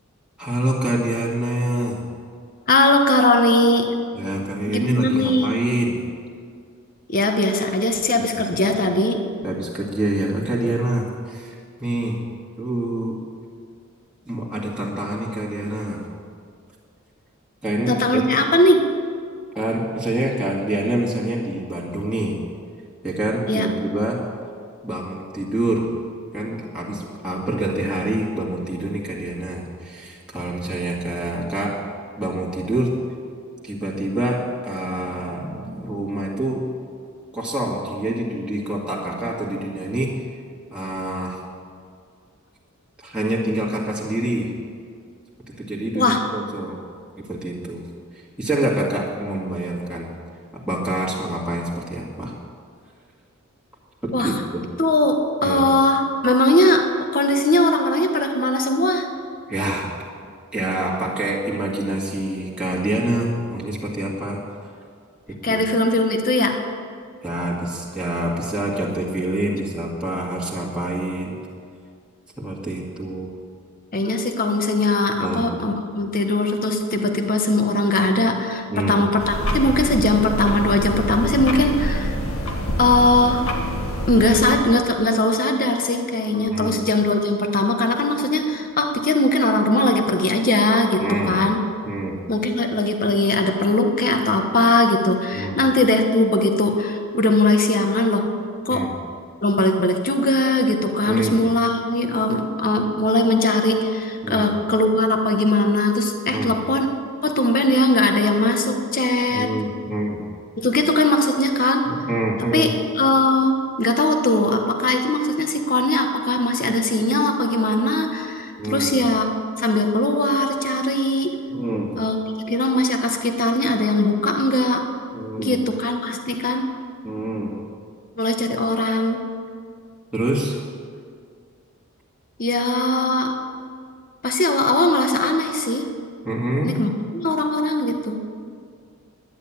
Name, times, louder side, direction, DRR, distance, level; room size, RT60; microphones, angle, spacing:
voice 1, 0.4-2.0 4.1-6.0 8.4-8.7 9.4-12.2 12.6-13.2 14.3-16.0 17.6-18.3 19.5-22.4 23.0-24.2 24.8-25.9 26.3-31.8 32.2-32.9 33.6-36.7 37.3-40.1 40.7-41.4 43.0-44.5 45.6-46.8 47.2-47.8 48.4-50.1 50.5-52.3 54.0-54.6 55.4-55.6 59.5-59.9 60.5-64.4 65.4-65.6 67.2-71.4 72.4-73.3 75.2-75.4 78.7-79.0 86.5-86.8 91.0-91.4 91.8-92.2 95.3-95.6 98.7-98.9 101.0-101.4 104.2-104.5 106.3-106.6 109.3-110.2 111.8-112.7 118.6-118.9 121.5-121.9 125.1-125.6 127.0-127.5 130.1-130.6 136.2-136.7, right 1 dB, 5° right, -6 dB, 2.0 m, -26 dB
voice 2, 2.7-3.8 4.7-5.5 7.1-9.2 17.9-18.8 23.5-23.7 45.9-46.2 54.1-54.3 54.8-56.8 57.1-59.1 65.4-66.6 73.9-82.2 82.8-83.5 84.1-91.6 92.3-98.3 98.6-98.8 99.4-106.9 107.2-109.5 110.6-111.9 112.5-112.7 113.0-119.3 119.6-121.3 122.0-122.2 122.5-124.8 125.4-126.7 128.2-129.2 132.4-133.3 134.2-135.9 136.6-138.2, left 2 dB, 45° left, 5 dB, 1.2 m, -20 dB
sound 1, 79.2-84.5, equal, 90° left, 1.7 m, -26 dB
10.5 x 10.5 x 8.6 m, 2.2 s
head